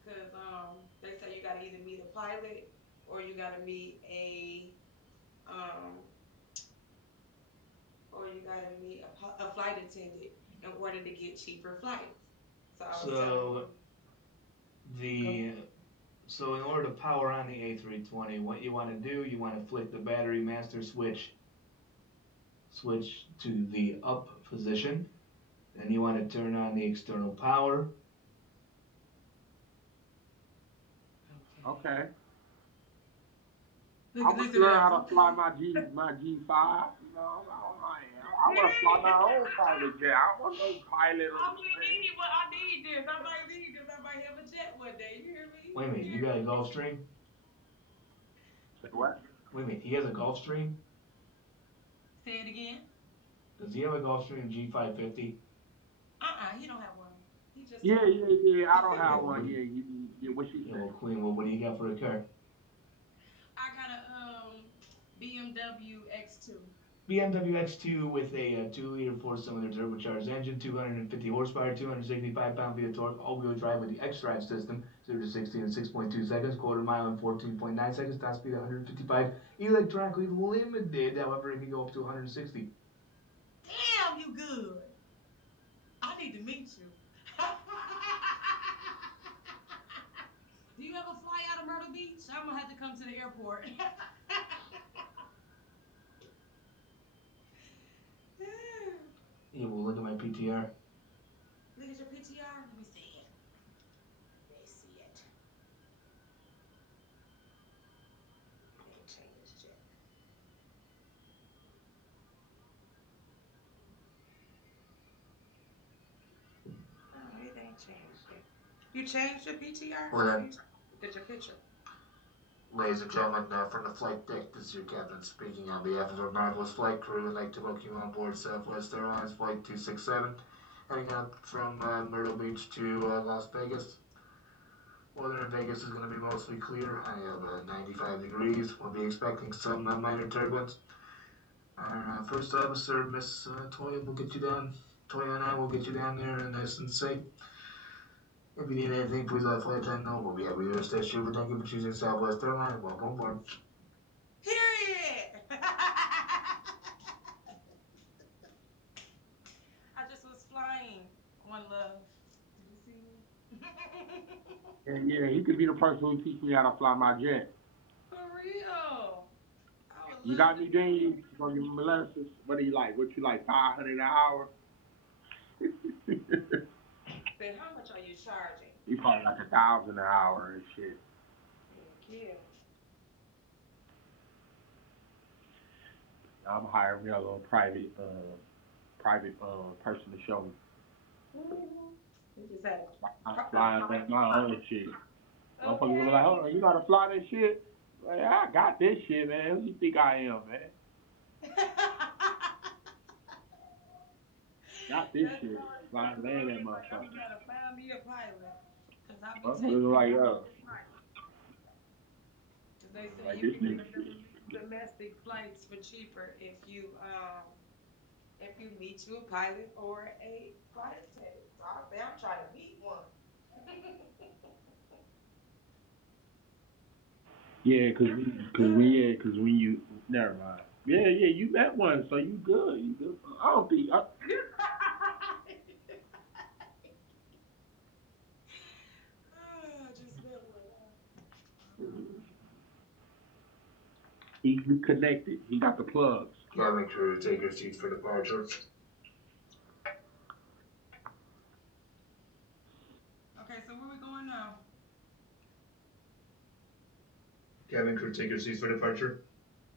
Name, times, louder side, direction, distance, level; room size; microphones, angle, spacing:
voice 1, 0.1-2.7 3.1-4.7 5.5-6.1 6.6-6.7 8.1-10.4 10.6-12.1 12.8-13.7 15.2-15.4 31.3-31.9 34.1-35.3 35.7-35.9 38.5-39.9 41.3-46.2 52.2-52.8 56.2-57.2 57.6-58.1 58.9-59.2 63.2-66.7 83.6-84.9 86.0-86.9 87.2-90.3 90.8-95.3 96.2-96.3 97.5-97.8 98.4-99.1 101.8-103.3 104.5-105.3 108.9-109.7 117.1-118.4 118.9-120.5 121.0-121.6 154.4-158.0 158.4-158.5 159.0-159.1 159.4-159.6 159.9-161.1 161.4-162.0 162.6-163.2 163.5-165.0 168.1-169.3 169.9-170.5 170.9-171.1 177.1-178.7 181.7-182.6 191.3-191.9 192.4-192.9 193.3-194.0 194.3-194.5 195.6-196.3 201.4-202.9 203.3-204.1 204.6-208.7 209.1-210.4 210.7-210.8 211.6-211.7 212.8-214.0 214.4-217.5 218.4-223.1 223.5-225.0 228.6-229.0 234.2-236.0 236.3-236.9 238.5-239.1 239.3-240.9 241.3-242.3 247.4-247.5 253.4-254.6, left 3 dB, 65° left, 0.8 m, -40 dB
voice 2, 12.9-13.6 14.8-15.6 16.2-21.3 22.7-25.0 25.7-27.8 40.5-40.8 45.7-47.0 49.5-50.7 53.6-55.3 59.0-59.5 60.6-62.2 67.1-74.8 75.1-82.6 99.5-100.7 118.3-118.4 120.1-120.4 121.9-122.0 122.7-133.9 135.2-141.3 141.8-144.8 145.1-148.1 148.6-153.6 246.5-248.6 257.7-259.1, left 1 dB, 80° left, 1.2 m, -34 dB
voice 3, 31.6-32.1 34.2-41.4 48.9-49.1 57.8-60.9 164.9-167.4 170.2-174.5 175.3-176.6 178.9-180.9 186.4-188.4 189.0-190.5 193.3-195.0 195.6-197.5 198.0-200.7 204.9-205.7 205.9-207.3 209.4-210.5 213.0-214.6 227.3-234.3 241.8-242.2 244.4-246.3, right 5 dB, 75° right, 0.4 m, -28 dB
3.0 x 2.4 x 2.3 m
head